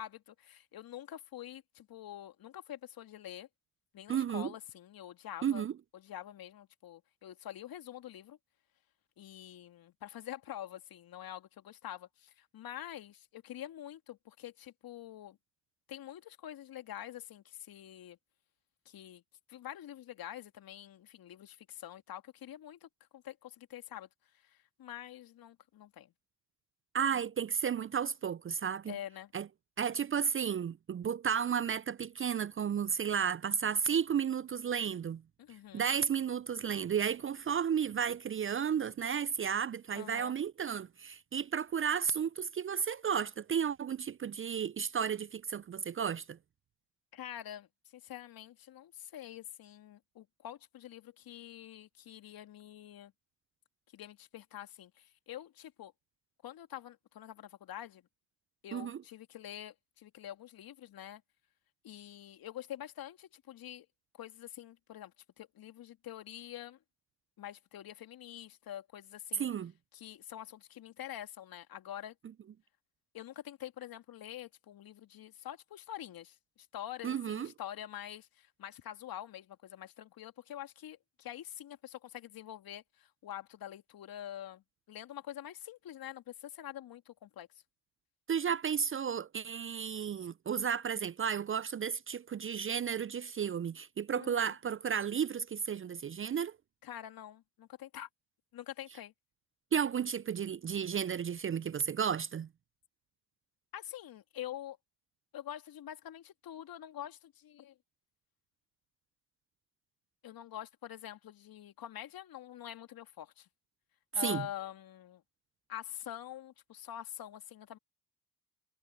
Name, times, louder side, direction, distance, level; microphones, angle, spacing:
voice 1, 0.0-3.5 3.9-5.6 5.9-8.4 9.2-15.4 15.9-18.2 18.9-19.2 19.5-24.1 24.3-26.1 27.1-27.2 28.8-29.3 35.4-35.9 39.9-40.4 47.1-47.7 47.9-53.1 53.9-55.9 56.4-58.0 58.6-61.2 61.8-63.9 64.2-66.8 67.4-69.5 69.9-72.1 73.1-76.4 76.7-87.5 94.1-94.5 96.8-98.1 98.5-99.1 103.7-104.8 105.3-107.8 110.2-113.5 114.1-115.2 115.7-117.8, left 11 dB, 55° left, 2.7 m, -46 dB
voice 2, 4.1-4.5 5.4-5.7 26.9-29.0 29.3-29.5 29.8-35.2 35.7-46.4 58.7-59.0 69.3-69.7 77.0-77.5 88.3-96.6 99.7-102.5 114.2-114.4, right 7 dB, 30° right, 0.7 m, -33 dB
hypercardioid pair, 55°, 43 cm